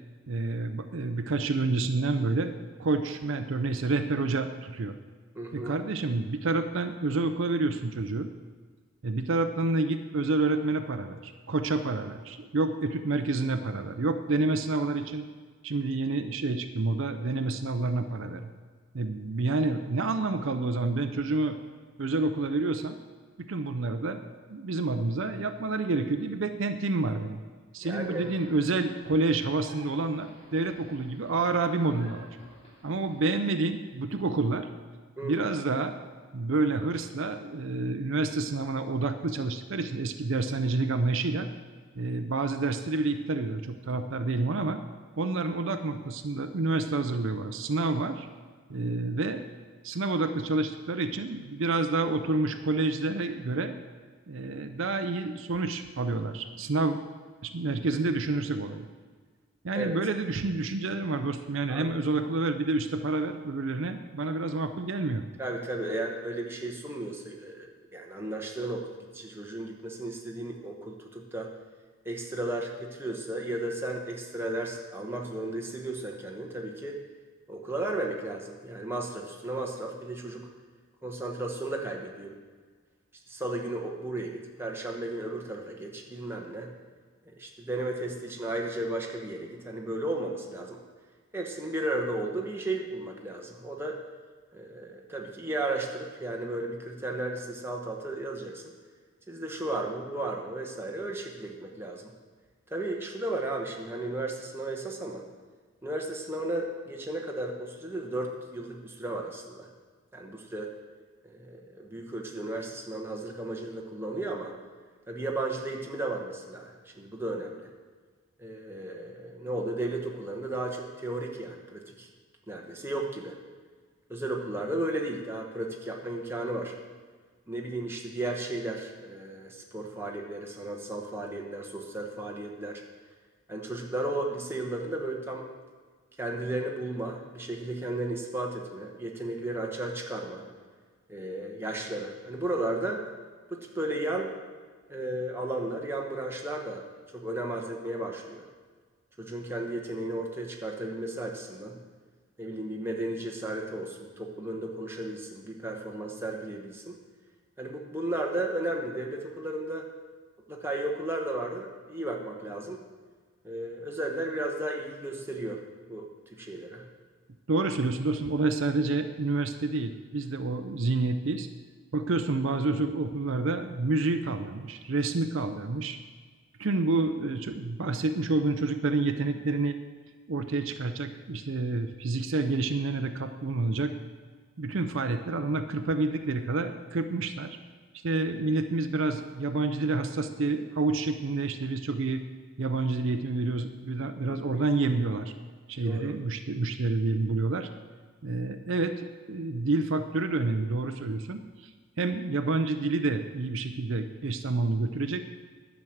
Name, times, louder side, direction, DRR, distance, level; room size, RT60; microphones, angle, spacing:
voice 1, 0.3-2.5 2.8-5.0 5.5-8.3 9.0-15.2 15.6-18.5 18.9-21.6 22.0-22.9 23.4-24.2 24.5-27.4 27.7-32.3 32.8-34.7 35.2-35.9 36.3-41.5 42.0-44.8 45.2-48.3 48.7-49.4 49.8-53.8 54.3-57.0 57.4-58.9 59.6-65.2 167.5-171.5 171.9-176.0 176.6-179.8 180.3-183.9 184.6-187.6 188.0-192.2 192.6-195.3 195.7-197.7 198.2-201.7 202.0-205.2, right 3 dB, 70° right, 9 dB, 0.6 m, -28 dB
voice 2, 5.3-5.8 27.8-28.3 35.2-35.5 59.7-60.0 61.7-61.9 65.4-68.9 69.1-71.5 72.0-77.0 77.5-80.5 81.0-82.3 83.3-86.7 87.3-90.8 91.3-94.0 94.5-98.6 99.3-102.1 102.7-105.2 105.8-109.7 110.1-110.7 111.2-114.5 115.1-117.7 118.4-122.1 122.5-123.4 124.1-126.7 127.5-132.8 133.5-135.5 136.2-140.4 141.1-143.1 143.5-144.3 144.9-146.8 147.1-148.4 149.2-151.8 152.4-156.9 157.6-159.9 160.5-162.8 163.4-165.6 165.9-166.8 194.2-194.6 195.8-196.1, right 2 dB, 10° right, 0 dB, 1.2 m, -34 dB
sound 1, 27.8-33.2, equal, 30° left, 3.8 m, -54 dB
10.5 x 6.1 x 7.9 m, 1.5 s
head